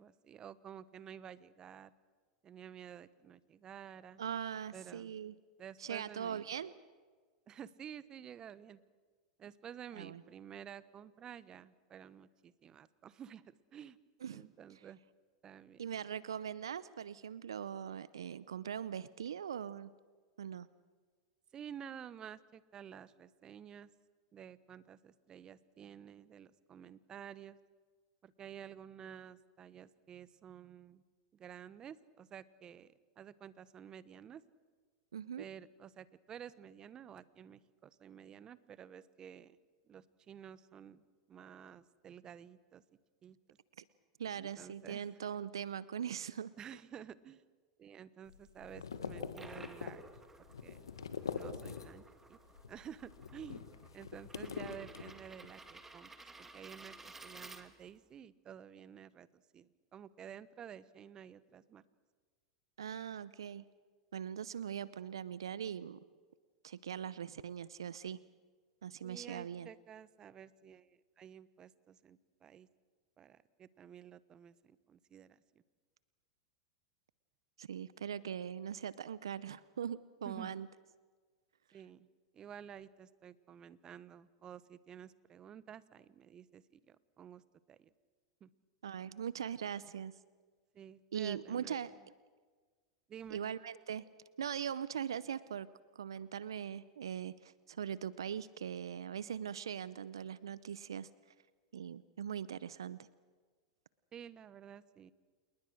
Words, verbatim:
tipo así, o como que no iba a llegar, tenía miedo de que no llegara, Ah, pero sí. después ¿Llega de todo mi bien? sí, sí llega bien. Después de Ah, mi bueno. primera compra ya fueron muchísimas compras, entonces ¿Y también. me recomendás, por ejemplo, eh, comprar un vestido o, o no? Sí, nada más checa las reseñas de cuántas estrellas tiene, de los comentarios, porque hay algunas tallas que son grandes, o sea, que haz de cuenta son medianas, Ujú. pero, o sea, que tú eres mediana o aquí en México soy mediana, pero ves que los chinos son más delgaditos y chiquitos. Claro, sí, Entonces, tienen todo un tema con eso. sí, entonces a veces me pido el large porque no soy tan chiquita. Entonces ya depende de la que compres, porque hay una que se llama Daisy y todo viene reducido. Como que dentro de Shein hay otras marcas. Ah, ok. Bueno, entonces me voy a poner a mirar y chequear las reseñas, sí o sí. Así me Sí, llega ahí bien. checas a ver si hay hay impuestos en tu país para que también lo tomes en consideración. Sí, espero que no sea tan caro como antes. Sí, igual ahí te estoy comentando, o si tienes preguntas, ahí me dices y yo con gusto te ayudo. Ay, muchas gracias. Sí, Y cuídate muchas, mucho. Dime. igualmente, no, digo, muchas gracias por comentarme eh, sobre tu país, que a veces no llegan tanto las noticias y es muy interesante. Sí, la verdad sí.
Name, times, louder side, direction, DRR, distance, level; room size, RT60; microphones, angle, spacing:
voice 1, 0.0-1.9 2.4-4.2 4.7-5.1 5.6-6.5 7.5-8.8 9.4-14.0 14.3-15.0 15.4-15.9 21.5-23.9 24.3-27.6 28.2-31.0 31.3-34.4 35.4-39.6 39.9-41.0 41.3-42.8 43.2-43.4 44.4-45.0 46.6-47.4 47.8-50.0 50.6-50.9 51.3-52.0 52.3-52.4 52.7-53.6 53.9-56.1 56.5-59.3 59.5-61.8 69.0-72.7 73.2-75.4 80.2-80.6 81.7-82.1 82.3-87.4 87.7-87.9 88.4-88.5 90.7-91.7 93.1-93.4 104.1-105.1, right 9 dB, 30° right, 17 dB, 1.1 m, -52 dB
voice 2, 4.2-5.3 5.8-6.7 9.9-10.2 14.2-14.5 15.8-19.9 20.4-20.7 35.1-35.4 44.2-46.5 62.8-63.6 64.1-66.0 66.6-68.2 68.8-69.7 77.6-80.7 88.8-90.1 91.1-91.9 93.3-94.1 94.4-95.7 95.9-101.1 101.7-103.1, right 8 dB, 80° right, 19 dB, 0.6 m, -41 dB
sound 1, 48.3-52.2 52.5-55.6, left 6 dB, 85° left, 1.6 m, -44 dB
sound 2, 49.1-58.1, right 3 dB, 10° right, 2.1 m, -56 dB
28.0 x 20.5 x 6.5 m, 1.5 s
hypercardioid pair, 90°, 2 cm